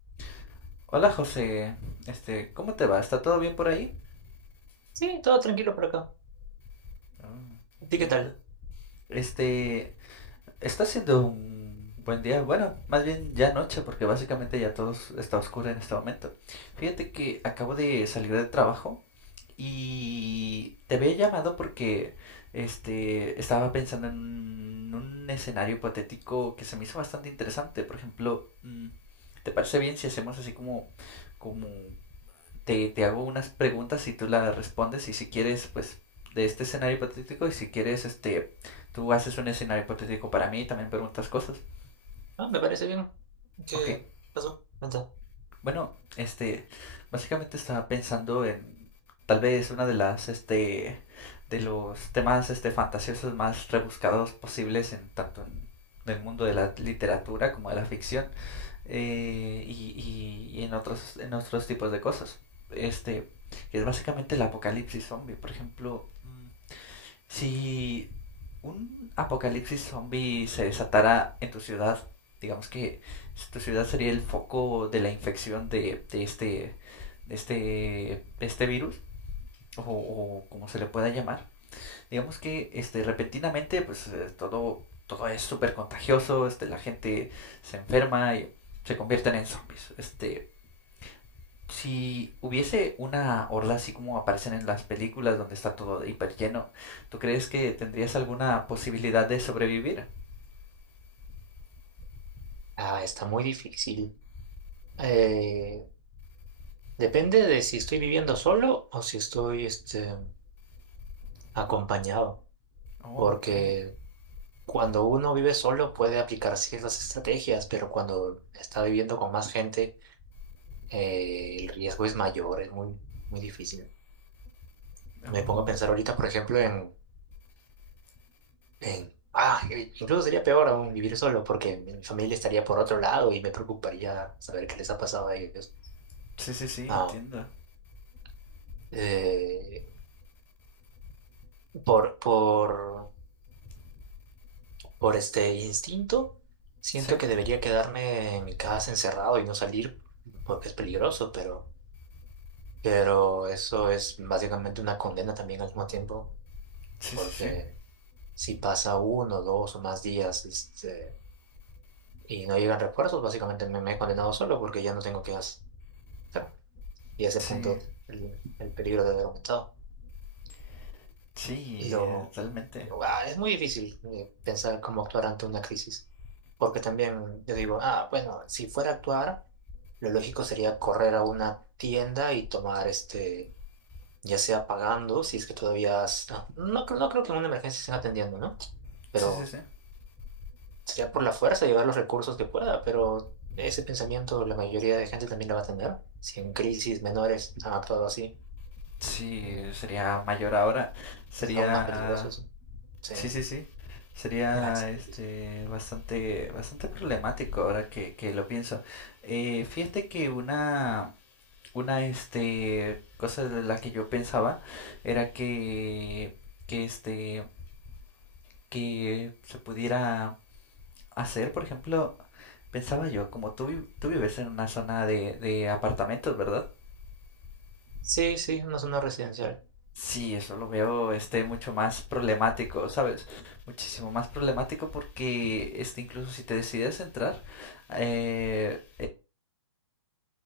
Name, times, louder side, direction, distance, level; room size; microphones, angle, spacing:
voice 1, 0.9-3.9 7.2-7.6 8.0-8.2 9.1-10.3 10.6-16.2 16.5-19.0 19.6-28.4 28.6-28.9 29.6-31.9 32.7-35.9 36.3-41.6 43.8-44.0 45.6-45.9 46.2-48.9 49.3-55.6 56.1-62.3 62.7-63.2 63.5-68.1 68.6-72.0 72.4-79.0 79.8-81.4 81.7-84.7 85.1-88.5 88.8-90.4 91.0-91.2 91.7-100.0 113.0-113.7 125.2-125.7 136.4-137.4 147.0-147.2 157.0-157.6 167.4-167.8 170.7-170.9 171.4-172.9 189.2-189.6 199.0-202.3 203.1-211.1 211.7-216.3 216.7-217.5 218.7-220.3 221.2-222.1 222.3-226.6 230.0-239.1, left 3 dB, 10° left, 0.5 m, -30 dB
voice 2, 5.0-6.0 7.9-8.3 42.4-43.1 43.7-44.0 44.4-44.5 44.8-45.0 102.8-104.1 105.0-105.8 107.0-110.3 111.5-112.3 113.2-113.9 114.7-119.9 120.9-123.0 123.3-123.9 125.3-126.9 128.8-129.1 129.3-135.7 136.9-137.2 138.9-139.8 141.9-143.1 145.0-146.3 146.8-149.9 150.5-151.6 152.8-156.2 157.2-157.7 158.4-161.1 162.3-165.5 166.3-166.5 167.2-167.8 168.1-169.6 171.8-172.3 172.9-176.0 176.6-179.4 180.0-181.5 181.8-183.5 184.2-188.5 189.1-189.4 190.9-193.2 193.6-196.0 196.2-198.3 199.4-199.7 201.5-202.4 203.0-203.3 204.5-204.7 228.0-229.6, right 6 dB, 45° right, 0.5 m, -28 dB
4.3 x 2.2 x 3.3 m
hypercardioid pair, 155°, 16 cm